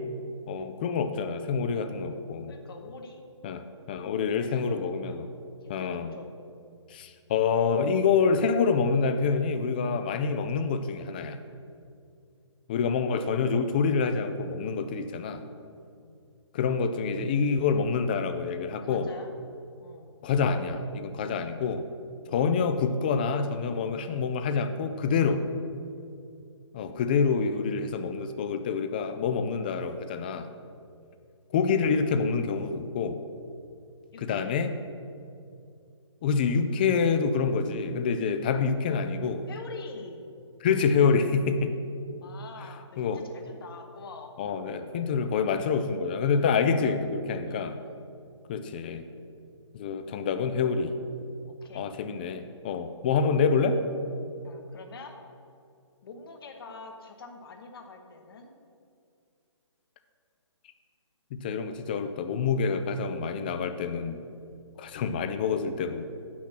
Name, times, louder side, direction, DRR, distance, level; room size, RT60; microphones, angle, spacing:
voice 1, 0.5-2.5 3.4-3.6 3.9-5.2 5.7-6.1 6.9-11.4 12.7-15.4 16.5-19.1 20.2-21.9 22.3-25.4 26.7-30.5 31.5-33.2 34.2-34.7 36.2-39.5 40.6-41.8 43.0-43.2 44.4-47.8 48.5-49.0 49.7-50.9 51.7-53.8 61.4-64.2 64.8-66.0, left 5 dB, 20° left, 9 dB, 0.3 m, -27 dB
voice 2, 2.5-3.3 4.1-5.3 5.6-6.3 16.0-16.2 18.8-19.3 19.8-20.1 22.3-22.5 34.1-34.5 39.5-40.2 42.2-44.3 47.5-48.0 51.5-51.9 54.4-55.2 56.0-58.5 64.7-64.9, left 4 dB, 50° left, 4 dB, 1.1 m, -45 dB
8.7 x 5.9 x 5.9 m, 2.4 s
figure-of-eight pair, 145°, 16 cm